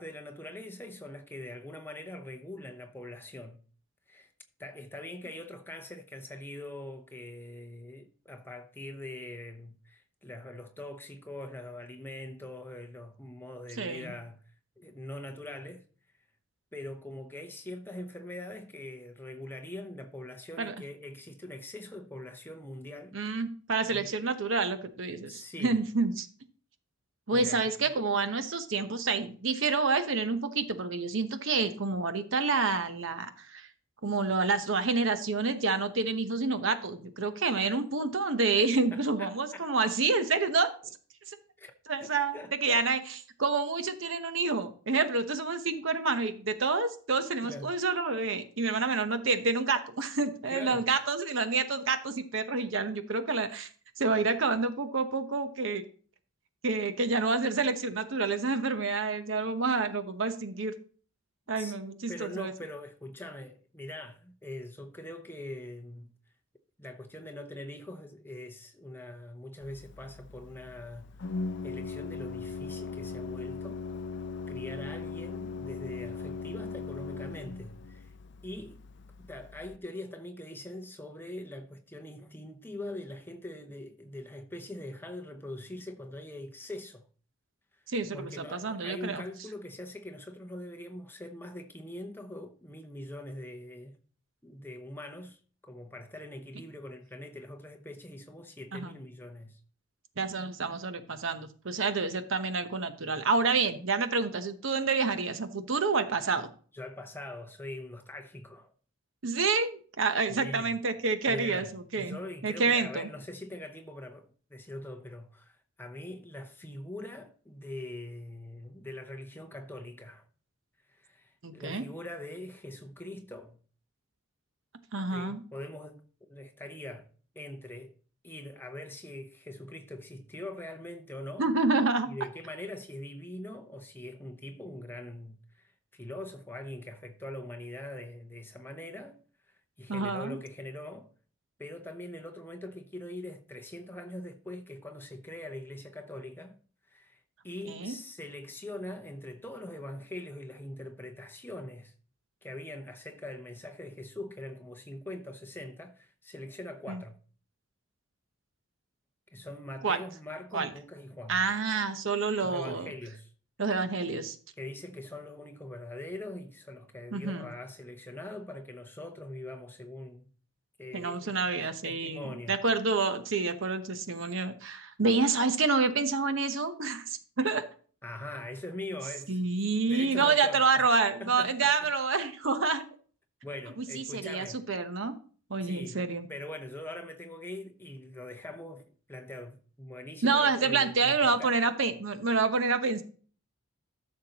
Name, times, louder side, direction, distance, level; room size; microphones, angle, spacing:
voice 1, 0.0-3.6 4.1-4.3 4.6-14.4 14.8-15.8 16.7-23.2 23.9-24.1 25.3-25.8 27.3-27.9 37.6-37.7 38.9-40.0 41.6-41.7 42.0-42.9 47.4-47.7 50.5-50.8 61.6-66.1 66.8-71.2 71.6-73.8 74.5-78.1 78.4-78.8 79.2-87.0 88.1-94.0 94.4-99.6 106.7-108.7 110.3-110.7 111.3-120.2 120.9-123.6 125.1-127.1 127.3-127.9 128.2-131.5 132.1-139.2 139.5-141.1 141.6-146.6 146.9-151.9 152.4-157.2 159.3-161.4 162.4-163.3 163.7-163.8 164.6-170.2 170.8-172.6 178.0-179.4 179.9-181.9 183.4-184.6 185.6-186.0 186.3-191.5, left 1 dB, 10° left, 0.8 m, -43 dB
voice 2, 13.8-14.1 20.6-20.7 23.1-26.3 27.3-33.7 34.0-40.7 41.3-41.4 41.9-43.0 43.4-53.7 54.0-55.8 56.6-60.8 61.5-62.5 87.9-89.2 98.7-99.0 100.2-106.5 109.2-113.1 121.4-121.8 124.9-125.4 131.4-132.1 139.9-140.4 147.7-148.0 156.9-157.0 159.8-160.0 160.5-160.7 161.3-162.9 163.6-164.4 167.1-167.5 170.9-177.7 179.3-182.8 183.8-185.1 185.5-186.3 190.2-193.0, right 4 dB, 70° right, 0.9 m, -28 dB
Organ, 69.6-79.8, left 4 dB, 55° left, 0.4 m, -39 dB
13.5 x 6.6 x 2.9 m
head